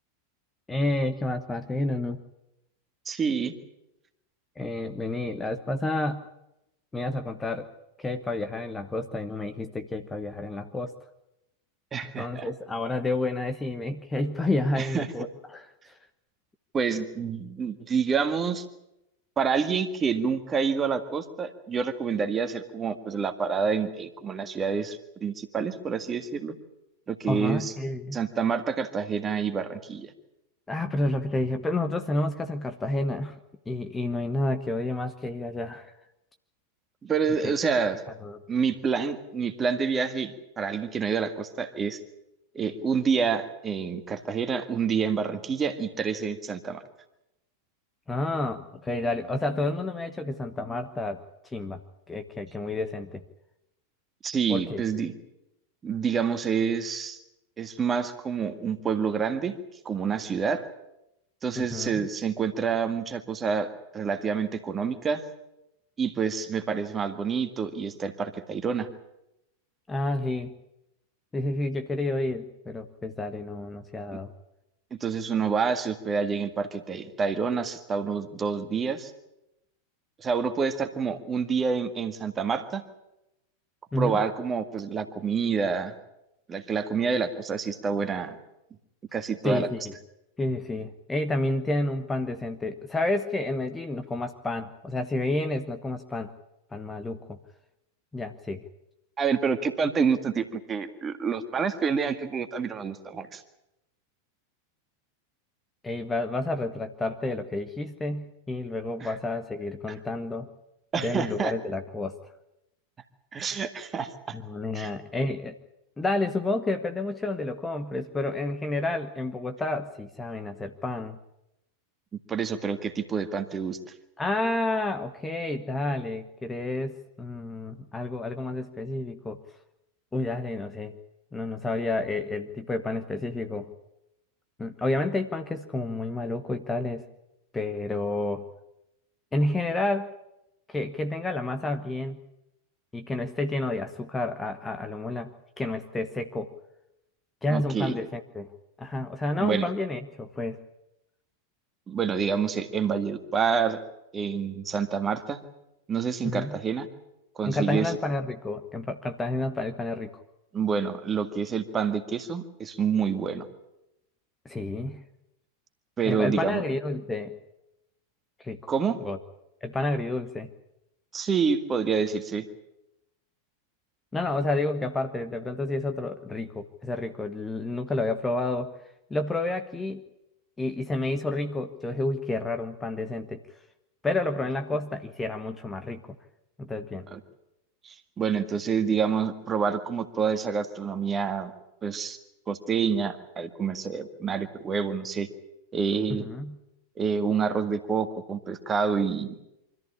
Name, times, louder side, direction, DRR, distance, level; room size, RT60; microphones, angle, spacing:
voice 1, 0.7-2.2 4.6-6.2 6.9-7.7 8.0-11.0 12.2-15.7 27.3-28.2 30.7-33.4 33.7-35.9 37.4-37.5 38.2-38.4 48.1-51.8 52.1-53.2 54.5-54.8 61.6-62.1 69.9-70.5 71.3-74.3 83.9-84.2 89.4-89.9 90.4-96.3 96.7-97.4 98.1-98.6 105.8-110.5 111.0-112.3 114.3-115.5 116.0-121.2 124.2-129.4 130.1-131.0 131.3-133.7 134.6-137.0 137.5-138.5 139.3-140.1 140.7-142.2 142.9-145.3 145.6-146.5 147.4-148.5 148.8-150.6 156.2-156.6 157.4-160.1 164.4-165.0 166.1-167.4 168.4-168.6 169.0-169.2 169.6-170.5 174.1-178.7 179.1-180.0 180.6-183.4 184.0-186.0 186.6-187.1 196.1-196.6, left 2 dB, 10° left, 7 dB, 1.2 m, -30 dB
voice 2, 3.1-3.5 11.9-12.5 14.8-15.1 16.7-18.6 19.4-26.5 27.1-27.7 28.1-30.1 37.0-38.0 38.5-42.0 42.5-46.8 54.2-55.1 55.8-57.2 57.6-59.6 59.9-60.7 61.4-65.2 66.0-68.9 74.9-79.1 80.2-82.8 84.0-85.9 86.5-88.3 89.1-89.7 99.2-103.4 109.0-109.1 110.9-111.5 113.3-114.4 114.7-114.9 122.3-123.8 147.5-147.9 149.4-149.7 151.9-153.8 154.1-155.4 155.9-156.9 157.4-157.9 160.5-163.5 166.0-166.6 168.7-169.0 171.1-172.5 187.1-187.2 187.8-191.5 191.8-192.2 192.5-195.3 195.7-196.3 197.0-199.4, right 6 dB, 20° right, 8 dB, 1.9 m, -28 dB
25.0 x 14.0 x 10.0 m, 0.88 s
figure-of-eight pair, 90°, 0 cm